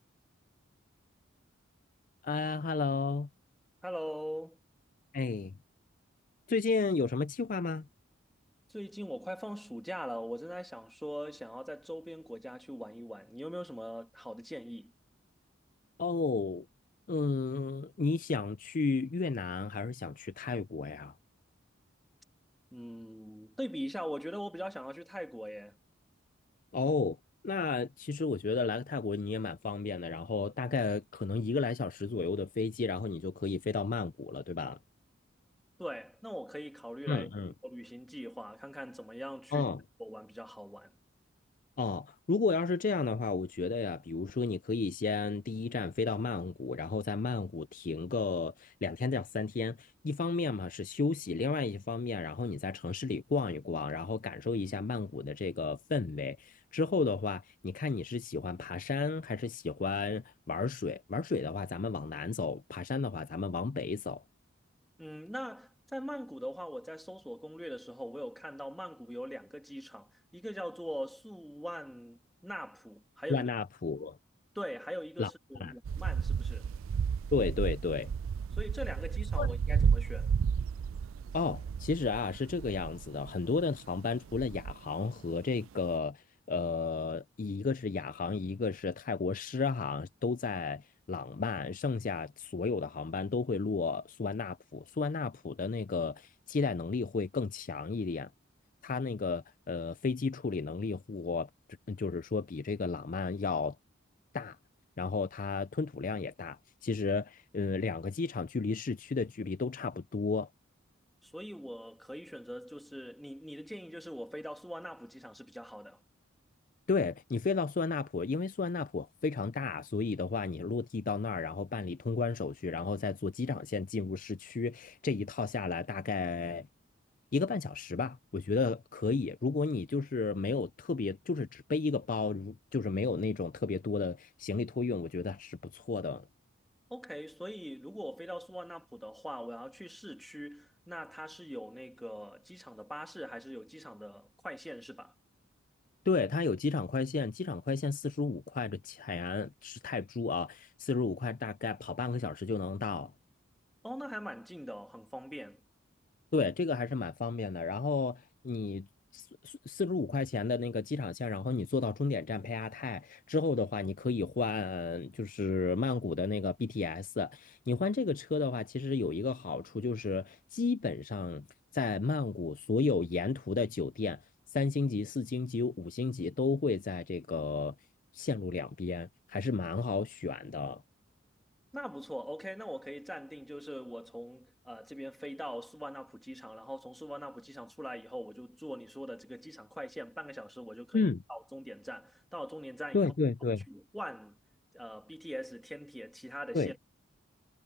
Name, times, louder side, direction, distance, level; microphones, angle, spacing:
voice 1, 2.2-3.3 5.1-5.5 6.5-7.9 16.0-16.7 17.1-21.1 26.7-27.2 27.4-34.8 37.1-37.5 39.5-39.8 41.8-64.2 73.3-74.2 75.2-75.3 75.6-75.7 77.3-78.1 79.4-79.5 81.3-98.3 98.8-101.5 101.9-103.8 104.3-104.6 105.0-110.5 116.9-126.7 127.3-136.3 146.1-153.1 156.3-158.9 159.1-171.5 171.7-174.2 174.5-177.7 178.1-180.8 190.9-191.2 192.9-193.7 196.5-196.7, left 4 dB, 40° left, 0.4 m, -33 dB
voice 2, 3.8-4.6 8.7-14.9 22.7-25.8 35.8-37.3 37.6-39.7 40.0-40.9 65.0-73.5 74.5-76.7 78.5-80.3 111.2-116.0 136.9-145.1 153.8-155.6 181.7-193.1 193.7-194.4 194.7-196.8, equal, ahead, 2.7 m, -42 dB
Garden Atmo (Propeller Plane passing by), 75.8-83.6 84.0-84.7 85.5-85.6 85.8-85.9, right 6 dB, 85° right, 0.4 m, -32 dB
head